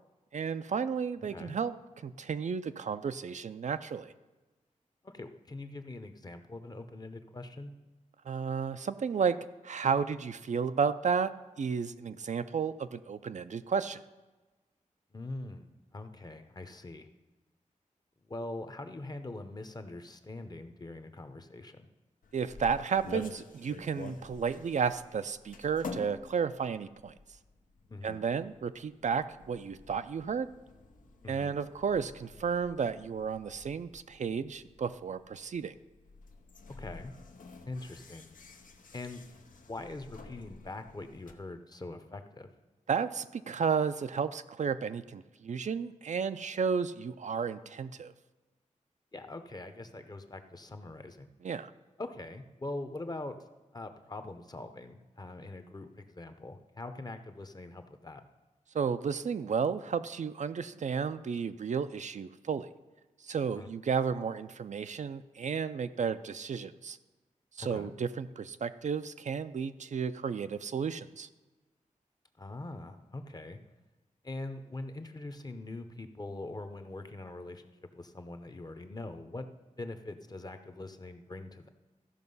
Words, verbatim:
And finally, they can Okay. help continue the conversation naturally. Okay, well, can you give me an example of an open-ended question? Uh, something like, how did you feel about that, is an example of an open ended question. Hmm. Okay, I see. Well, how do you handle a misunderstanding during a conversation? If that happens, you can politely ask the speaker to clarify any points, and Mm-hmm. then repeat back what you thought you heard. Mm-hmm. And of course, confirm that you are on the same page before proceeding. Okay, interesting. And why is repeating back what you heard so effective? That's because it helps clear up any confusion and shows you are attentive. Yeah, okay, I guess that goes back to summarizing. Yeah. Okay, well, what about uh, problem solving uh, in a group example? How can active listening help with that? So, listening well helps you understand the real issue fully. So, Hmm. you gather more information and make better decisions. So, Okay. different perspectives can lead to creative solutions. Ah, okay. And when introducing new people or when working on a relationship with someone that you already know, what benefits does active listening bring to them?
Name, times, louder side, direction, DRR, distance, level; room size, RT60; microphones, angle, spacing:
voice 1, 0.3-1.7 2.0-4.1 8.3-9.4 9.6-11.3 11.6-14.0 22.3-27.1 28.0-30.5 31.3-35.7 42.9-48.1 51.4-51.7 58.7-62.7 63.2-67.0 67.6-71.3, right 6 dB, 65° right, 11 dB, 0.4 m, -32 dB
voice 2, 5.0-7.7 15.1-17.1 18.3-21.9 27.9-28.2 31.2-31.5 36.8-37.1 37.6-38.3 38.9-39.2 39.6-42.5 49.1-51.3 52.0-53.4 53.7-58.2 63.6-63.7 67.6-67.9 72.4-73.6 74.2-79.5 79.8-81.7, left 2 dB, 30° left, 8 dB, 0.7 m, -43 dB
sound 1, 22.2-41.3, left 3 dB, 90° left, 0.9 m, -49 dB
14.0 x 5.9 x 5.4 m, 1.2 s
wide cardioid pair, 120°, 13 cm